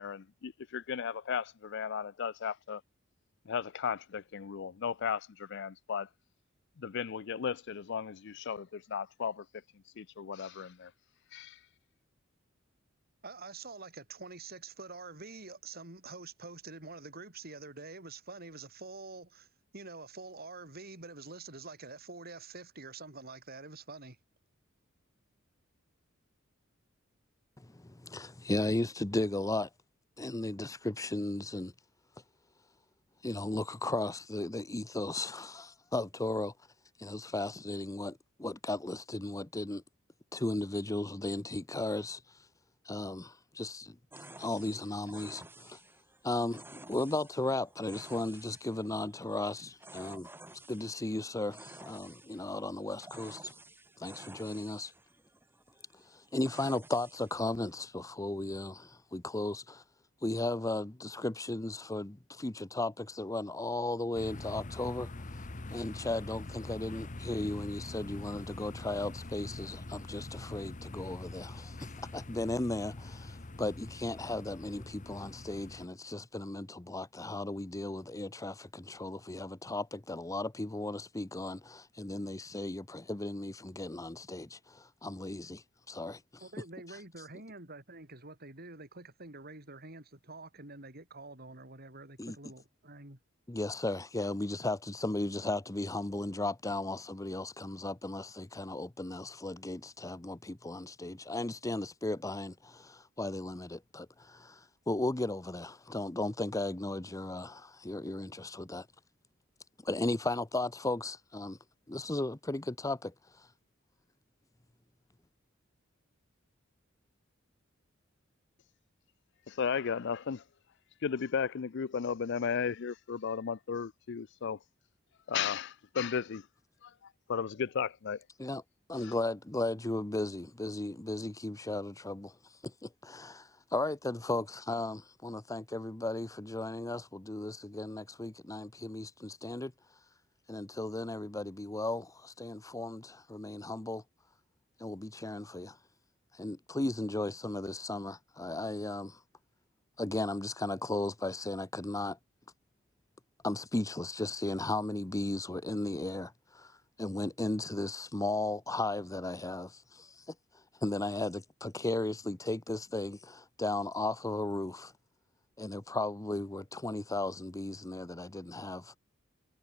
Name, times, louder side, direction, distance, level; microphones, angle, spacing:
voice 1, 0.0-2.8 3.5-6.1 6.8-9.5 10.0-10.9 11.3-11.6 119.5-120.4 121.0-124.6 125.3-126.5 126.8-126.9 127.3-128.2 129.0-129.1, left 6 dB, 60° left, 0.5 m, -35 dB
voice 2, 13.2-19.5 19.7-24.2 86.4-93.2, right 3 dB, 50° right, 6.7 m, -47 dB
voice 3, 27.6-29.7 30.2-31.7 33.2-36.5 37.0-39.8 40.3-42.5 42.8-45.8 46.2-50.3 50.7-53.5 54.0-54.9 56.0-59.8 60.2-86.5 86.9-87.0 92.2-92.4 93.5-108.9 109.8-111.6 111.9-113.5 128.4-128.6 128.9-139.7 140.5-144.0 144.8-145.8 146.3-149.2 150.0-152.2 153.4-160.3 160.5-164.9 165.6-168.9, left 2 dB, 15° left, 0.8 m, -36 dB
sound 1, 44.1-57.7, right 2 dB, 10° right, 6.5 m, -53 dB
sound 2, 64.1-75.9, left 2 dB, 40° left, 1.1 m, -44 dB
head